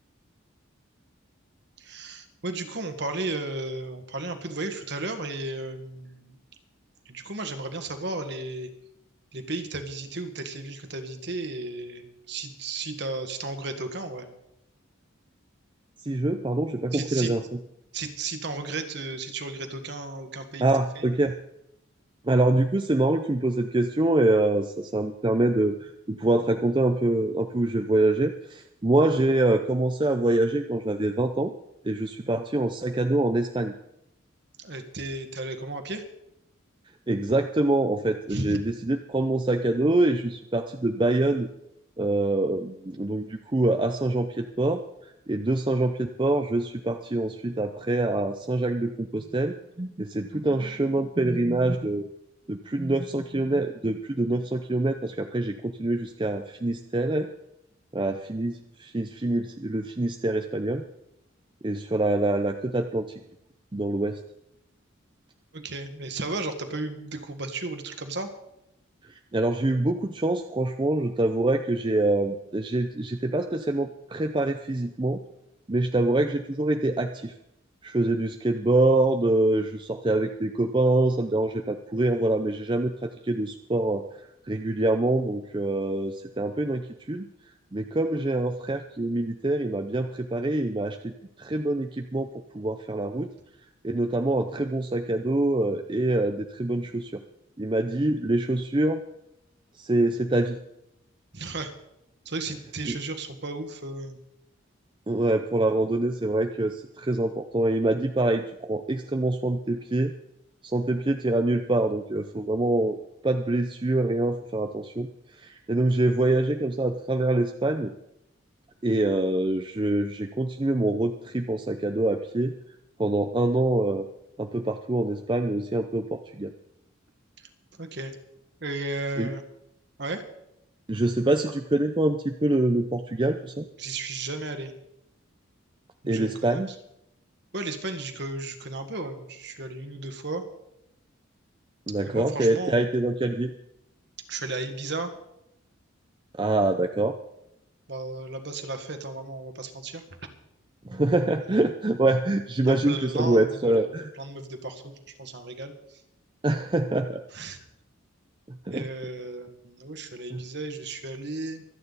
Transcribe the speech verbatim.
Ouais, du coup, on parlait, euh, on parlait un peu de voyage tout à l'heure et, euh, et du coup, moi, j'aimerais bien savoir les, les pays que tu as visités ou peut-être les villes que tu as visitées et si, si t'as, si t'en regrettes aucun, ouais. Si je, pardon, j'ai pas Si, compris la dernière si, fois. si, si t'en regrettes, euh, si tu regrettes aucun, aucun pays que t'as Ah, fait. ok. Alors du coup, c'est marrant que tu me poses cette question et euh, ça, ça me permet de, de pouvoir te raconter un peu, un peu où j'ai voyagé. Moi, j'ai euh, commencé à voyager quand j'avais vingt ans et je suis parti en sac à dos en Espagne. Euh, T'es, t'es allé comment à pied? Exactement, en fait. J'ai décidé de prendre mon sac à dos et je suis parti de Bayonne, euh, donc du coup à Saint-Jean-Pied-de-Port. Et de Saint-Jean-Pied-de-Port, je suis parti ensuite après à Saint-Jacques-de-Compostelle. Et c'est tout un chemin de pèlerinage de, de plus de neuf cents kilomètres, de plus de neuf cents kilomètres parce qu'après j'ai continué jusqu'à Finistère, à Finis- Fi- Finis- le Finistère espagnol, et sur la, la, la côte atlantique dans l'ouest. Ok, mais ça va, genre t'as pas eu des courbatures ou des trucs comme ça? Alors j'ai eu beaucoup de chance, franchement, je t'avouerai que j'ai, euh, j'ai- j'étais pas spécialement préparé physiquement, mais je t'avouerai que j'ai toujours été actif. Je faisais du skateboard, euh, je sortais avec des copains, ça me dérangeait pas de courir, voilà, mais j'ai jamais pratiqué de sport euh, régulièrement, donc euh, c'était un peu une inquiétude. Mais comme j'ai un frère qui est militaire, il m'a bien préparé, il m'a acheté du très bon équipement pour pouvoir faire la route, et notamment un très bon sac à dos euh, et euh, des très bonnes chaussures. Il m'a dit, les chaussures, c'est c'est ta vie. Ouais. C'est vrai que si tes chaussures sont pas ouf, euh, Ouais, pour la randonnée, c'est vrai que c'est très important. Et il m'a dit pareil, tu prends extrêmement soin de tes pieds. Sans tes pieds, tu iras nulle part. Donc, il faut vraiment pas de blessures, rien, faut faire attention. Et donc, j'ai voyagé comme ça à travers l'Espagne. Et euh, je- j'ai continué mon road trip en sac à dos à pied pendant un an, euh, un peu partout en Espagne, mais aussi un peu au Portugal. ok. Et Et euh, ouais, je sais pas si tu connais toi un petit peu le, le Portugal, tout ça, j'y suis jamais allé. et Je connais. l'Espagne. Ouais, l'Espagne, j'y co- je connais un peu, ouais. Je suis allé une ou deux fois. Et bah D'accord. T'as t'as franchement, été dans quelle ville? je suis allé à Ibiza. Ah, d'accord. Bah, là-bas, c'est la fête, hein, vraiment, on va pas se mentir. Ouais, Il y a j'imagine que ça doit plein de, être. voilà, euh, plein de meufs de partout. Je pense que c'est un régal. Et euh, ouais, je suis allé à Ibiza et je suis allé.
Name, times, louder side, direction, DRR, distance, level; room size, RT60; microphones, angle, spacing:
voice 1, 1.8-6.3 7.0-8.7 9.3-14.3 16.9-17.3 17.9-20.7 20.9-21.1 32.2-32.3 34.6-36.0 38.3-38.6 65.5-68.3 101.3-101.7 102.2-104.2 127.8-128.1 128.6-129.4 130.0-130.2 133.8-134.7 136.1-136.6 137.5-140.4 142.0-142.9 144.3-145.1 147.9-150.0 152.6-155.7 157.3-157.6 158.7-161.6, right 2 dB, 55° right, 6 dB, 1.6 m, -34 dB
voice 2, 16.1-17.4 20.6-21.3 22.3-31.5 31.8-33.7 37.1-41.5 42.0-44.8 45.3-52.1 52.5-57.3 57.9-60.8 61.6-63.1 63.7-64.2 69.3-75.2 75.7-77.3 77.8-84.1 84.5-87.3 87.7-91.1 91.4-93.3 93.8-97.2 97.6-99.0 99.8-100.6 102.9-103.0 105.1-110.1 110.7-113.0 113.2-115.1 115.4-117.9 118.8-122.5 123.0-124.1 124.4-126.5 129.2-129.3 130.9-133.7 136.1-136.7 141.9-143.5 146.4-147.1 150.9-154.1 156.4-157.2 158.5-158.9 160.3-160.4, right 2 dB, 25° right, 6 dB, 0.5 m, -25 dB
25.0 x 9.2 x 4.1 m, 0.82 s
head